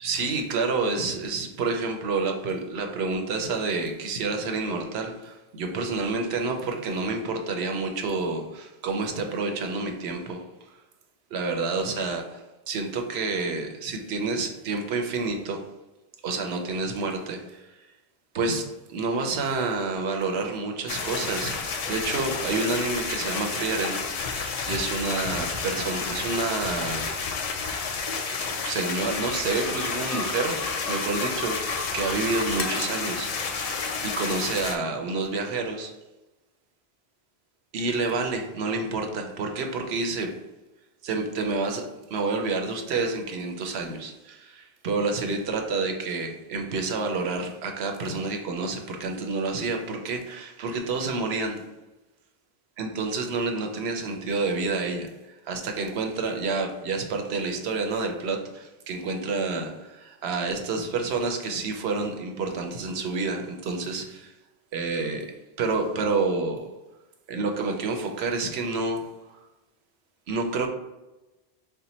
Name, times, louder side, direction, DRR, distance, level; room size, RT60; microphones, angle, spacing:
voice 1, 0.0-10.4 11.3-12.4 12.7-15.6 16.2-17.7 18.3-18.6 18.9-27.1 28.6-33.6 34.0-35.9 37.7-40.3 41.0-41.8 42.1-51.6 52.8-55.1 55.5-64.3 64.7-65.3 65.6-66.7 67.3-69.0 70.3-70.7, right 3 dB, 75° right, 3 dB, 0.9 m, -29 dB
sound 1, 20.9-34.8, left 4 dB, 60° left, 0.4 m, -30 dB
4.4 x 2.2 x 4.0 m, 1.0 s
omnidirectional pair, 1.1 m